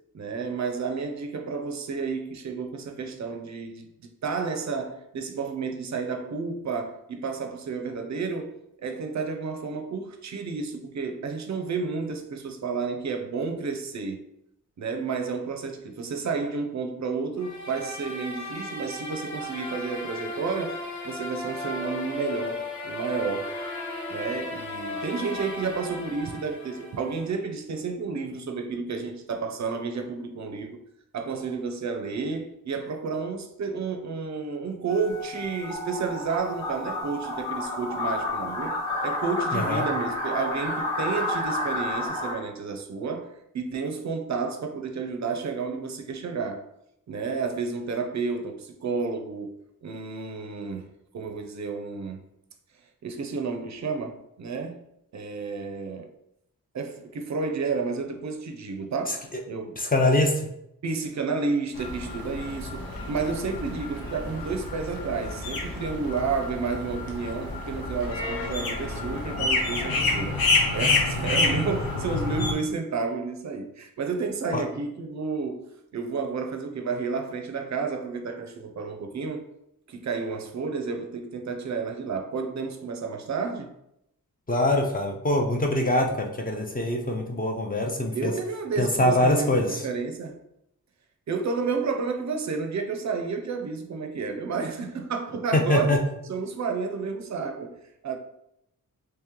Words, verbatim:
né? Mas a minha dica para você aí que chegou com essa questão de estar nessa desse movimento de sair da culpa e passar para o seu eu verdadeiro, é tentar de alguma forma curtir isso, porque a gente não vê muitas pessoas falarem que é bom crescer, né? Mas é um processo que você sair de um ponto para outro vai ser bem difícil, mas se você conseguir fazer a trajetória, você vai ser um ser humano melhor, maior, né? Tem gente aí que já passou por isso, deve ter. Alguém sempre disse que tem sempre um livro sobre aquilo que a gente está passando, alguém já publicou um livro. Aconselho você a ler e a procurar um, um, um, um coach especializado no caso. Não é coach daqueles coach mágicos, não, viu? É coach de vida mesmo. Alguém que tenha tido experiências semelhantes à sua e tem os contatos para poder te ajudar a chegar onde você quer chegar, né? Às vezes um terapeuta, um psicólogo, um... como eu vou dizer, um... Eu esqueci o nome que chama, né? É, é que Freud era, mas eu depois te digo, tá? Eu, psicanalista? Psicanalista que estuda isso, mas eu sempre digo ficar com dois pés atrás, sempre triangular, ver mais de uma opinião, porque no final das contas é uma pessoa e quem fala isso é pessoa. São os meus dois centavos nisso aí. Mas eu tenho que sair aqui que eu vou, eu vou agora fazer o quê? Varrer lá à frente da casa, aproveitar que a chuva parou um pouquinho, que caiu umas folhas, eu vou ter que tentar tirar elas de lá. Podemos conversar mais tarde? Claro, cara. Pô, muito obrigado, cara. Te agradecer aí, foi muito boa a conversa, me Eu que fez agradeço por pensar você várias ter uma coisas. referência. Eu tô no mesmo problema que você. No dia que eu sair, eu te aviso como é que é, viu? Mas por agora, somos farinha do mesmo saco. A-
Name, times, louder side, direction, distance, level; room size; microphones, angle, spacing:
voice 1, 0.1-8.5 8.8-14.2 14.8-23.6 24.1-30.8 31.1-43.3 43.5-46.6 47.1-49.5 49.8-52.2 53.0-54.8 55.1-56.1 56.7-59.8 60.8-70.4 70.7-75.7 75.9-79.4 79.9-83.7 88.1-90.4 91.3-96.0 96.3-97.8 98.0-98.2, right 4 dB, 55° right, 0.5 m, -31 dB
sound 1, 17.4-27.3, left 1 dB, 55° left, 0.7 m, -36 dB
sound 2, 34.9-42.3, left 1 dB, 10° left, 0.8 m, -30 dB
voice 2, 39.5-39.9 59.1-59.4 59.8-60.5 74.5-74.6 84.5-88.3 88.8-89.9 95.5-96.0, left 1 dB, 25° left, 0.4 m, -24 dB
sound 3, 61.7-72.5, left 3 dB, 90° left, 0.8 m, -28 dB
3.1 x 2.9 x 3.6 m
wide cardioid pair, 175°, 34 cm